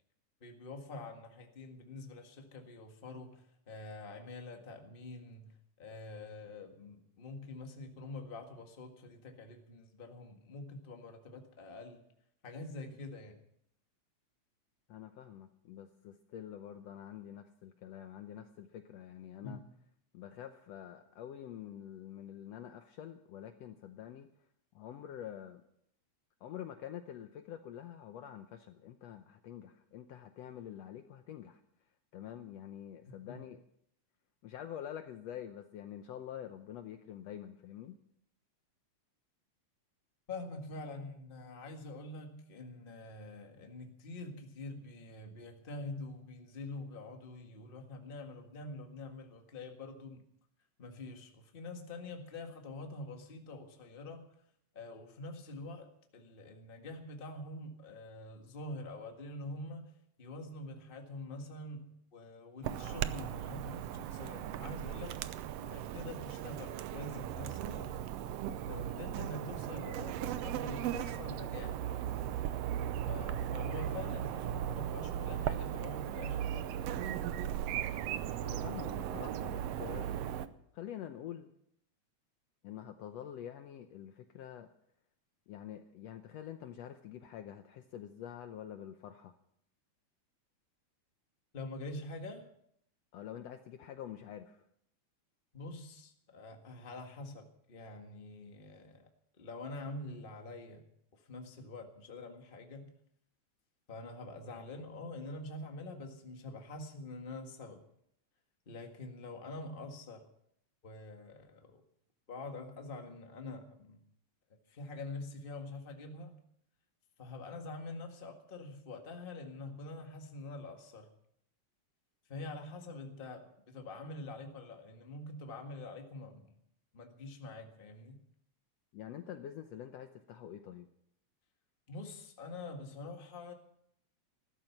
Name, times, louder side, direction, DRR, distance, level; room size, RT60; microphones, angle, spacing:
voice 1, 0.4-12.0 12.4-13.4 19.4-19.6 33.3-33.4 40.3-50.2 50.8-54.2 54.7-55.9 56.1-59.9 60.2-67.9 68.6-72.3 73.1-76.7 91.5-92.5 95.5-99.1 99.4-102.9 103.9-107.8 108.6-110.3 110.8-111.8 112.3-114.0 114.7-116.4 117.2-121.1 122.3-126.5 126.9-128.2 131.9-133.5, left 2 dB, 25° left, 3 dB, 1.4 m, -46 dB
voice 2, 14.9-19.6 20.1-24.3 24.8-25.6 26.4-31.6 32.1-33.6 34.4-38.0 78.4-80.3 80.7-81.5 82.6-84.7 85.5-89.3 93.1-94.6 128.9-130.9, left 10 dB, 70° left, 7 dB, 1.7 m, -46 dB
Chirp tweet / Buzz, 62.6-80.5, right 10 dB, 75° right, 1.5 m, -37 dB
15.0 x 13.0 x 6.0 m, 0.72 s
omnidirectional pair, 3.5 m